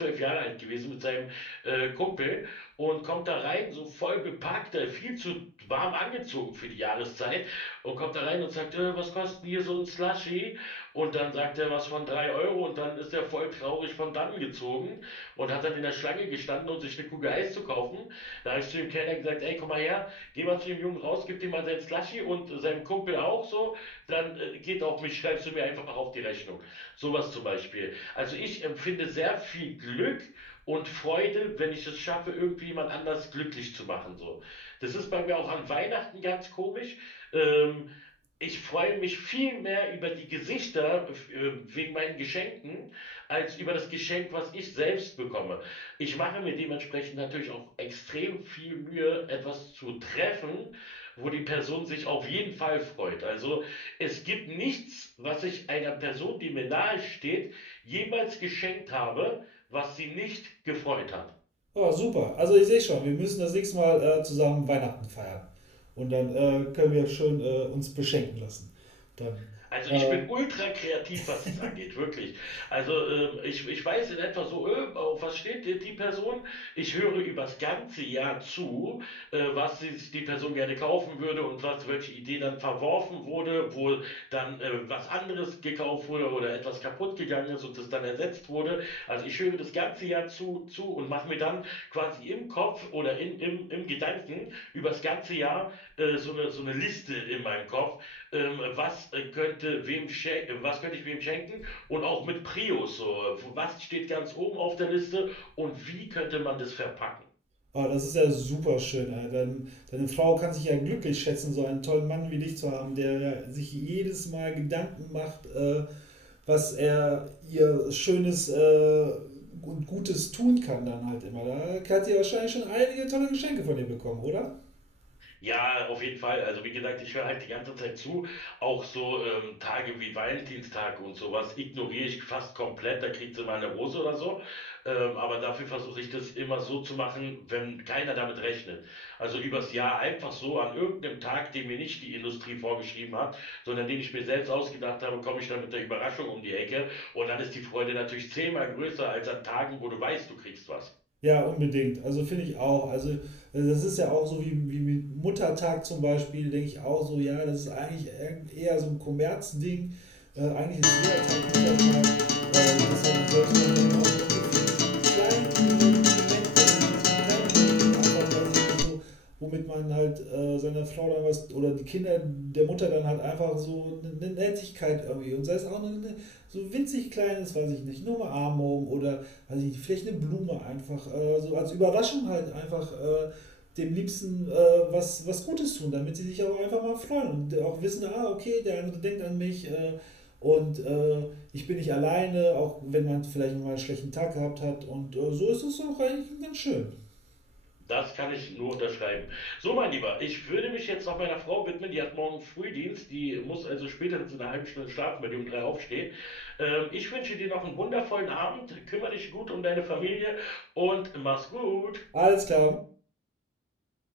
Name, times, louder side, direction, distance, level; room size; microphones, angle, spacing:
voice 1, 0.0-38.1 38.4-60.4 60.6-61.2 69.6-107.1 125.2-150.9 197.9-212.0, left 1 dB, 35° left, 1.0 m, -32 dB
voice 2, 61.8-65.5 66.0-68.6 69.2-69.4 69.9-70.3 71.1-71.8 72.5-72.7 107.7-124.5 151.2-169.2 169.4-196.9 212.1-212.8, equal, 35° right, 0.4 m, -28 dB
Acoustic guitar, 160.8-168.8, left 5 dB, 55° left, 0.3 m, -23 dB
2.8 x 2.7 x 4.1 m
head